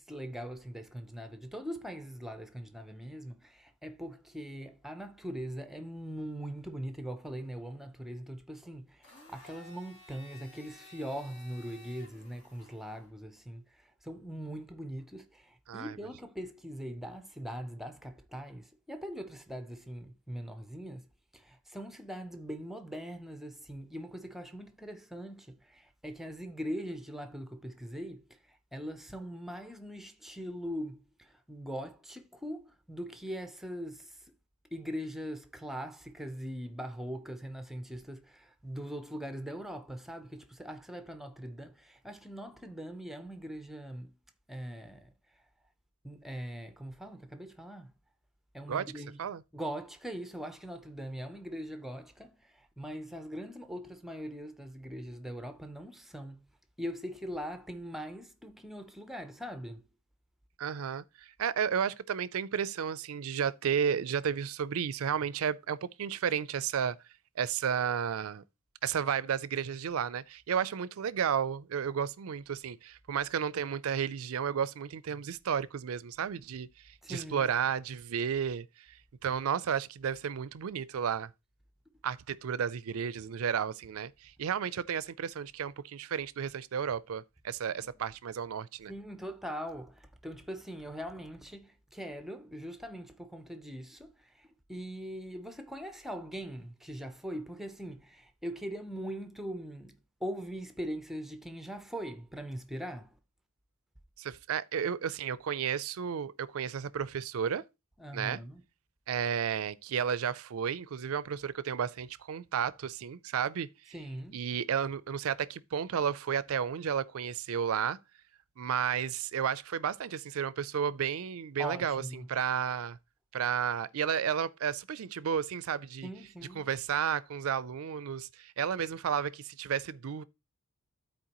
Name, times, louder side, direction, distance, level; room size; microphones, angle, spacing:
voice 1, 0.0-21.1 21.3-34.2 34.7-44.1 44.5-45.1 46.0-47.9 48.5-49.2 49.5-56.5 56.8-59.8 77.0-77.5 88.9-103.2 108.0-108.6 113.9-114.4 121.6-122.3 126.0-126.7, equal, ahead, 0.6 m, -41 dB
Domestic sounds home sounds, 9.0-13.1, left 2 dB, 60° left, 2.8 m, -55 dB
voice 2, 60.6-67.0 67.4-68.4 68.8-79.0 79.2-81.3 82.0-88.9 104.2-107.6 108.1-108.4 109.1-113.9 114.3-118.0 118.6-123.0 123.3-126.1 126.6-130.2, right 8 dB, 75° right, 0.4 m, -32 dB
13.0 x 4.4 x 2.9 m
head